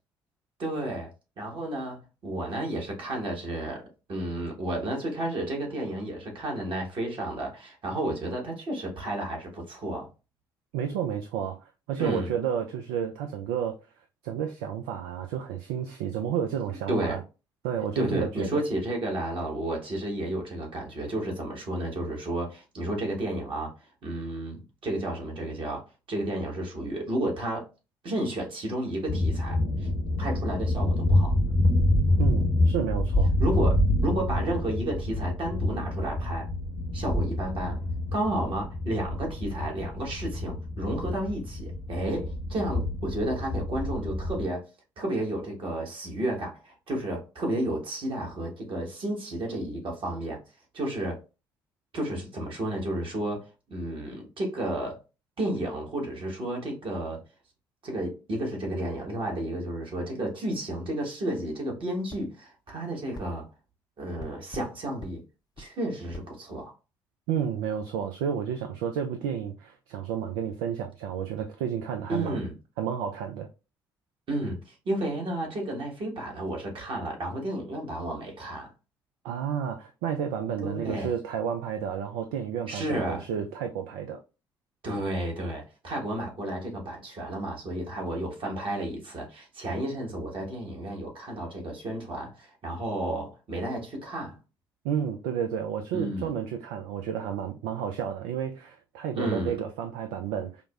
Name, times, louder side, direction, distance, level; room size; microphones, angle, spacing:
voice 1, 0.6-3.8 4.1-10.1 12.0-12.3 16.9-17.2 17.9-23.7 24.0-27.7 28.0-29.9 30.2-31.3 33.4-36.5 36.9-37.8 38.1-44.6 45.0-50.4 50.7-51.2 51.9-53.4 53.7-55.0 55.4-57.2 57.8-63.5 64.0-65.2 65.6-66.7 72.1-72.5 74.3-78.7 80.6-81.1 82.7-83.2 84.8-94.4 95.9-96.3 99.1-99.6, right 1 dB, 50° right, 1.4 m, -32 dB
voice 2, 10.7-13.8 14.2-17.2 17.6-18.6 32.2-33.3 67.3-72.4 72.8-73.5 79.2-84.2 94.8-100.6, right 8 dB, 70° right, 0.4 m, -31 dB
sound 1, 29.1-44.4, left 1 dB, 60° left, 0.9 m, -27 dB
Pillow Punch, 62.1-62.3 63.1-63.3 64.2-64.7 65.0-65.2 65.6-65.7 66.1-66.3, left 1 dB, 35° left, 0.5 m, -42 dB
4.9 x 2.1 x 2.3 m
figure-of-eight pair, 45°, 11 cm